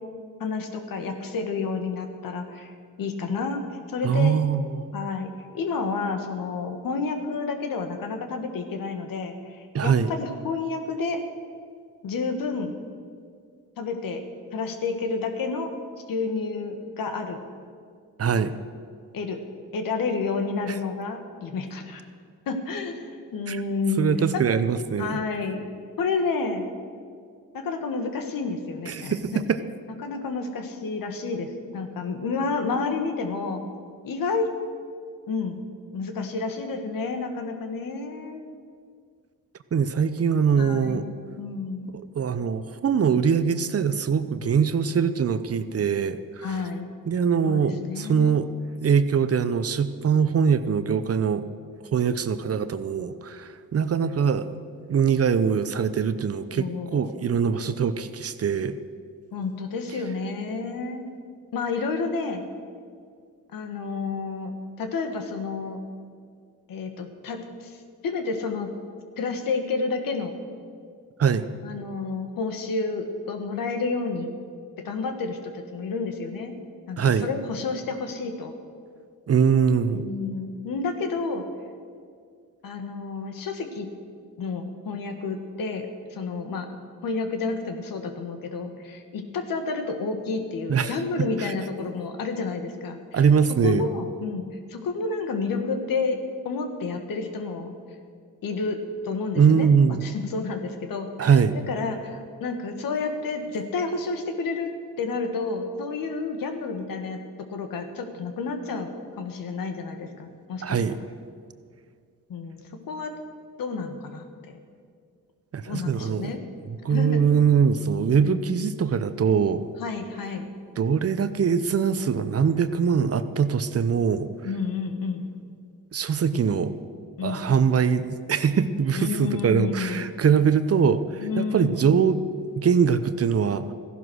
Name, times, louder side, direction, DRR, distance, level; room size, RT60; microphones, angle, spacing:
voice 1, 0.4-3.6 3.9-4.3 4.9-5.3 5.5-11.2 12.0-12.7 13.8-14.2 14.5-15.7 16.1-17.4 19.1-19.4 19.7-22.0 22.4-24.4 25.0-25.6 26.0-26.7 27.5-29.4 30.0-33.6 34.0-34.5 35.2-35.6 35.9-38.4 40.6-41.9 46.4-46.9 47.4-48.4 56.5-57.1 59.3-61.1 61.5-62.4 63.5-65.8 66.7-68.7 69.2-70.3 71.6-74.3 74.8-76.6 76.9-78.5 79.9-81.4 82.6-83.9 84.4-86.7 87.0-93.2 93.6-94.4 94.7-96.2 96.4-97.7 98.4-98.8 99.0-99.7 100.0-101.3 101.7-104.7 105.0-107.2 107.5-110.8 112.3-112.6 112.9-113.1 113.6-114.5 115.7-116.5 116.9-117.2 118.1-118.4 119.8-120.5 124.4-125.3 126.3-126.4 127.2-127.5 129.0-130.1 131.2-132.1, left 4 dB, 70° left, 6 dB, 1.7 m, -30 dB
voice 2, 4.0-4.9 9.7-10.1 18.2-18.5 20.7-20.8 23.5-23.6 24.0-25.2 28.9-29.6 39.7-41.1 41.9-46.6 47.1-48.5 48.8-51.5 51.9-54.5 54.9-58.8 71.2-71.5 77.0-77.3 79.3-80.0 90.7-91.5 93.1-93.9 99.4-100.0 101.2-101.6 110.6-111.0 115.5-116.4 116.7-119.6 120.8-124.3 125.9-126.8 127.2-132.2 132.6-133.7, right 6 dB, 45° right, 12 dB, 0.8 m, -22 dB
14.5 x 11.0 x 6.3 m, 2.1 s
cardioid pair, 80°, 35 cm